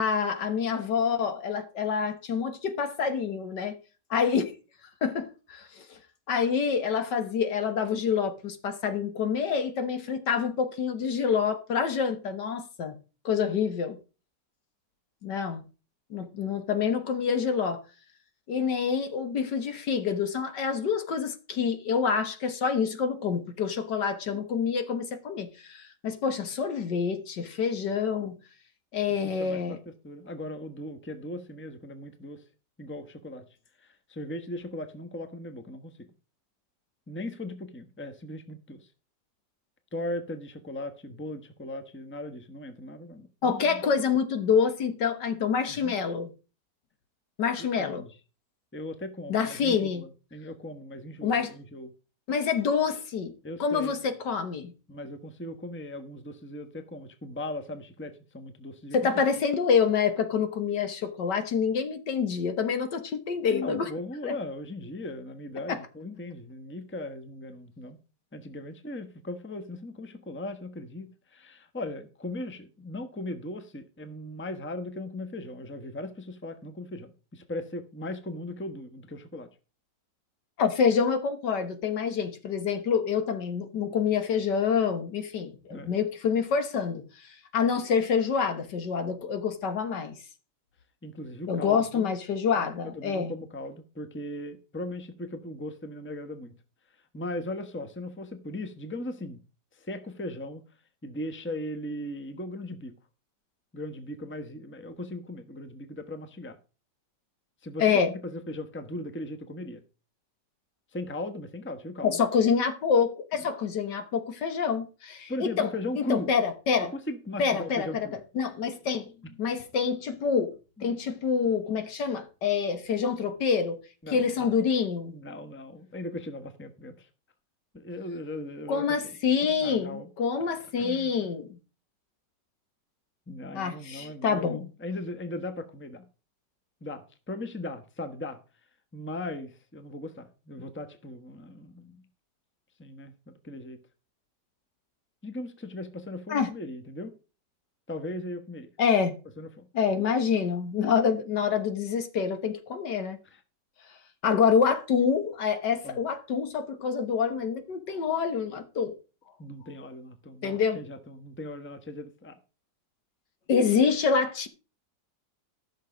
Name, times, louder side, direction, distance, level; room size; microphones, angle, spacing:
voice 1, 0.0-3.8 4.1-4.5 5.0-5.9 6.3-13.0 13.3-14.0 15.2-15.6 16.1-17.8 18.5-28.4 28.9-29.8 43.4-46.3 47.4-48.0 49.3-50.0 51.2-51.5 52.3-53.3 53.6-54.7 58.9-63.9 64.2-64.3 65.7-65.8 80.6-87.0 87.5-90.1 91.5-93.3 107.8-108.1 112.0-115.7 116.0-116.9 117.4-118.1 118.4-119.1 119.4-120.5 120.8-123.8 124.1-125.2 128.7-131.6 133.5-134.6 146.3-146.5 148.8-149.1 149.7-153.2 154.2-159.0 160.4-160.8 163.5-164.5, left 6 dB, 75° left, 2.0 m, -27 dB
voice 2, 29.2-32.4 32.8-33.4 33.8-35.9 37.1-38.9 39.9-43.8 45.7-46.0 47.6-48.1 48.7-51.9 53.4-54.0 54.9-59.2 63.6-68.0 68.3-79.5 85.7-85.9 91.0-92.1 92.6-96.5 97.1-99.4 99.7-100.6 101.0-102.9 103.7-106.6 107.6-109.8 110.9-112.2 113.3-113.4 115.3-116.3 116.9-118.2 120.8-120.9 124.0-124.5 125.1-127.1 127.7-130.1 130.8-131.3 133.3-136.0 136.8-138.4 138.9-142.0 142.8-143.1 143.4-143.8 145.2-147.1 147.9-148.7 149.4-149.7 153.2-153.4 155.8-156.0 159.4-162.3, left 1 dB, 10° left, 1.0 m, -38 dB
13.0 x 6.5 x 5.1 m
omnidirectional pair, 1.9 m